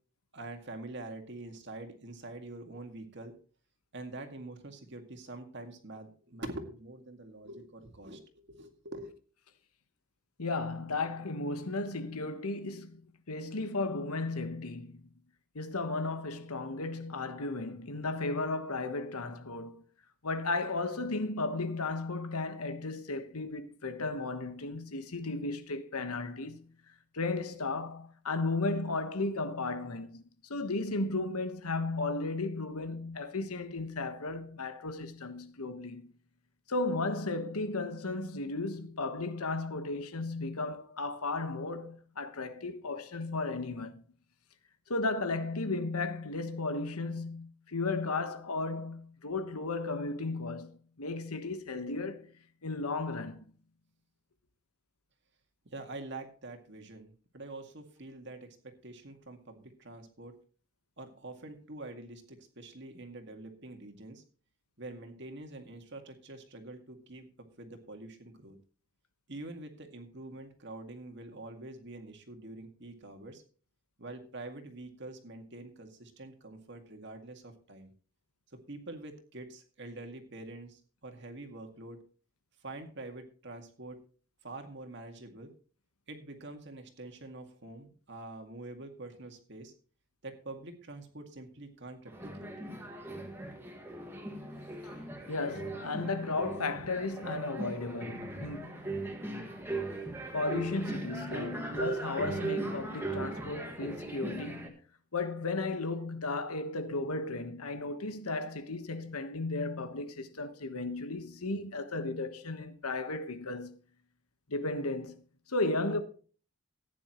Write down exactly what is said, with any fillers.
and familiarity inside inside your own vehicle, and that emotional security sometimes math- matters more than the logic or cost. Yeah, that emotional security is especially for women's safety is the one of strongest argument in the favor of private transport. But I also think public transport can address safety with better monitoring, C C T V, strict penalties, trained staff, and women only compartments. So these improvements have already proven efficient in several metro systems globally. So once safety concerns reduce, public transportations become a far more attractive option for anyone. So the collective impact, less pollution, fewer cars or road lower commuting costs, make cities healthier in long run. Yeah, I like that vision, but I also feel that expectation from public transport are often too idealistic, especially in the developing regions where maintenance and infrastructure struggle to keep up with the pollution growth. Even with the improvement, crowding will always be an issue during peak hours, while private vehicles maintain consistent comfort regardless of time. So, people with kids, elderly parents, or heavy workload find private transport far more manageable. It becomes an extension of home, a movable personal space that public transport simply can't replicate. Yes, and the crowd factor is unavoidable. In pollution cities like rush hours make public transport feels chaotic. But when I look the, at the global trend, I notice that cities expanding their public systems eventually see as a reduction in private vehicles dependence. So young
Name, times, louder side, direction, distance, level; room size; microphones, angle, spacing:
voice 1, 0.3-3.3 3.9-8.2 8.5-9.2 55.7-60.4 61.0-64.2 64.8-67.3 67.6-68.6 69.3-73.4 74.0-77.9 78.5-82.0 82.6-84.0 84.4-85.5 86.1-89.7 90.2-92.5, right 2 dB, 50° right, 2.0 m, -45 dB
voice 2, 10.4-13.0 13.3-15.1 15.5-19.8 20.2-26.7 27.1-30.2 30.5-36.1 36.7-44.0 44.9-52.3 52.6-53.5 94.8-94.9 95.3-98.9 100.3-104.8 105.1-113.8 114.5-115.2 115.5-116.0, left 3 dB, 85° left, 1.3 m, -34 dB
sound 1, 92.1-104.7, right 2 dB, 10° right, 1.7 m, -39 dB
15.5 x 9.8 x 3.1 m
head